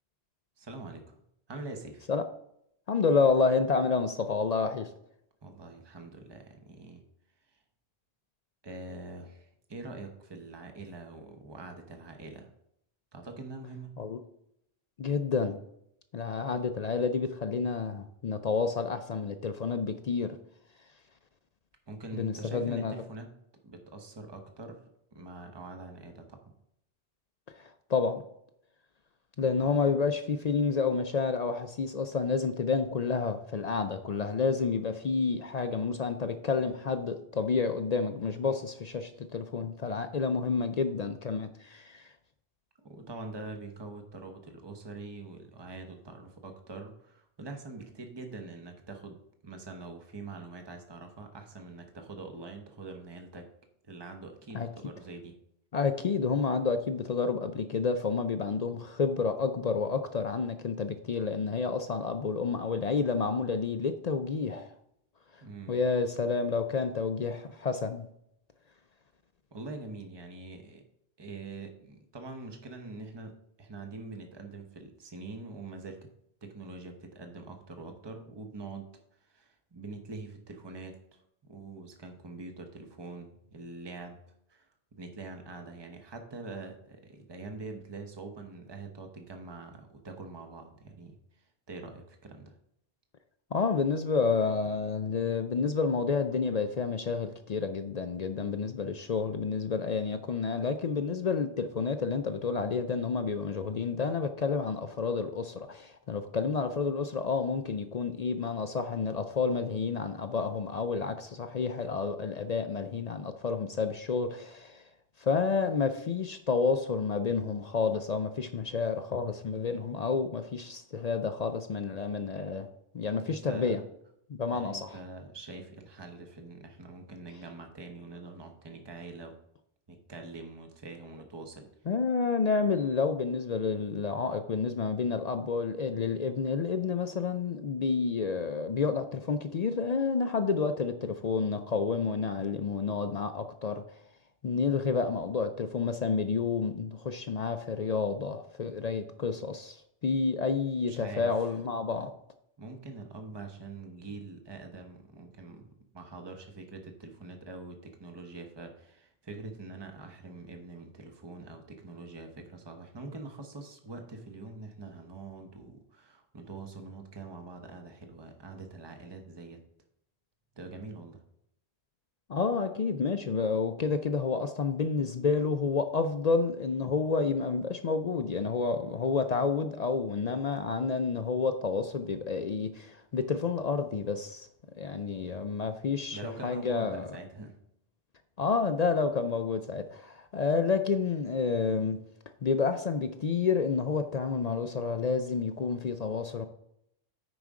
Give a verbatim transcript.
السلام عليكم. عامل ايه يا سيف؟ سلام. الحمد لله، والله انت عامل ايه يا مصطفى؟ والله وحش. والله الحمد لله يعني. آه ايه رأيك في العائلة و- وقعدة العائلة؟ تعتقد انها مهمة؟ والله جدا. قعدة العيلة دي بتخلينا نتواصل احسن من التليفونات بكتير. ممكن انت بنستفاد شايف ان منها ده. التليفونات بتأثر اكتر مع قعدة عن عائلة طبعا. طبعا، لان هو ما بيبقاش فيه فيلينجز او مشاعر او احاسيس، اصلا لازم تبان كلها في القعدة كلها، لازم يبقى فيه حاجة ملموسة، انت بتكلم حد طبيعي قدامك مش باصص في شاشة التليفون، فالعائلة مهمة جدا كمان. وطبعا ده بيقوي الترابط الأسري والوعاد والتعرف اكتر. وده احسن بكتير جدا انك تاخد، مثلا لو في معلومات عايز تعرفها، احسن من انك تاخدها اونلاين، تاخدها من عيلتك اللي عنده اكيد اكيد. تجارب زي دي. اكيد هم عدوا اكيد بتجارب قبل كده، فهم بيبقى عندهم خبرة اكبر واكتر عنك انت بكتير، لان هي اصلا الاب والام او العيلة معمولة ليه للتوجيه. مم. ويا سلام لو كان توجيه حسن. والله جميل يعني. إيه، طبعا المشكلة ان احنا احنا قاعدين بنتقدم في السنين، وما زالت التكنولوجيا بتتقدم اكتر واكتر، وبنقعد بنتلهي في التليفونات، وإذا كان كمبيوتر، تليفون، اللعب، بنتلهي عن القعدة. يعني حتى بقى الأيام دي بتلاقي صعوبة إن الأهل تقعد تتجمع وتاكل مع بعض. يعني إنت ايه رأيك في الكلام ده؟ اه بالنسبة ل... بالنسبة لمواضيع الدنيا بقت فيها مشاغل كتيرة جدا جدا، بالنسبة للشغل، بالنسبة لأيا يكن، لكن بالنسبة للتليفونات اللي انت بتقول عليها ده ان هما بيبقوا مشغولين، ده انا بتكلم عن افراد الأسرة. لو اتكلمنا عن افراد الأسرة اه ممكن يكون ايه بمعنى صح ان الاطفال ملهيين عن ابائهم، او العكس صحيح، ال- الاباء ملهيين عن اطفالهم بسبب الشغل. فمفيش تواصل ما بينهم خالص، او مفيش مشاعر خالص ما بينهم، او مفيش استفادة خالص من من يعني مفيش انت تربية بمعنى يعني أصح. انت شايف ايه الحل في ان احنا ممكن نتجمع تاني ونقدر نقعد تاني كعيلة، ونتكلم ونتفاهم ونتواصل؟ آه نعمل لو بالنسبة للعائق بالنسبة ما بين الأب والابن، الابن مثلا بي آه، بيقعد على التليفون كتير، آه نحدد وقت للتليفون، نقومه ونعلمه ونقعد معاه أكتر. نلغي بقى موضوع التليفون مثلا من اليوم، نخش معاه في رياضة، في قراية قصص، في أي مش تفاعل عارف. مع بعض. ممكن الأب عشان جيل أقدم، ممكن ما حضرش فكرة التليفونات أو التكنولوجيا، ففكرة إن أنا أحرم ابني من تليفون أو تكنولوجيا فكرة صعبة. احنا ممكن نخصص وقت في اليوم إن احنا هنقعد و- ونتواصل ونقعد كده مع بعض، قعدة حلوة، قعدة العائلات زيت، تبقى جميل والله. اه اكيد ماشي بقى، وكده كده هو اصلا بالنسبه له هو افضل ان هو يبقى مبقاش موجود، يعني هو هو اتعود او انما عن ان هو التواصل بيبقى ايه بالتليفون الارضي بس، يعني ما ده فيش لو كان موجود حاجه. بقى ساعتها. اه ده لو كان موجود ساعتها. آه لكن آه بيبقى احسن بكتير ان هو التعامل مع الاسره لازم يكون في تواصل.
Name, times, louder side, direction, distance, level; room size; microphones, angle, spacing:
voice 1, 0.6-1.2 1.5-2.1 5.4-7.0 7.5-7.6 8.6-12.5 13.1-13.9 21.9-23.3 23.6-24.8 25.1-26.4 29.6-29.8 42.8-53.5 53.8-55.4 65.4-65.7 69.5-70.8 71.2-76.1 76.4-78.8 79.2-81.2 81.5-84.2 84.5-84.7 84.9-92.6 123.2-123.7 124.5-129.3 129.9-131.7 150.8-151.5 152.6-155.7 155.9-169.6 170.6-171.2 186.1-187.6, right 3 dB, 25° right, 0.9 m, -44 dB
voice 2, 2.9-4.9 14.0-14.2 15.0-15.6 16.1-20.4 22.1-22.9 27.6-28.2 29.4-42.1 54.5-54.7 55.7-64.7 65.7-68.1 93.5-114.8 115.2-122.7 122.9-123.8 124.3-124.9 131.9-143.8 144.4-152.1 172.3-184.5 184.8-187.1 188.4-192.0 192.4-196.5, left 5 dB, 50° left, 0.5 m, -29 dB
9.3 x 5.1 x 3.7 m
omnidirectional pair, 1.1 m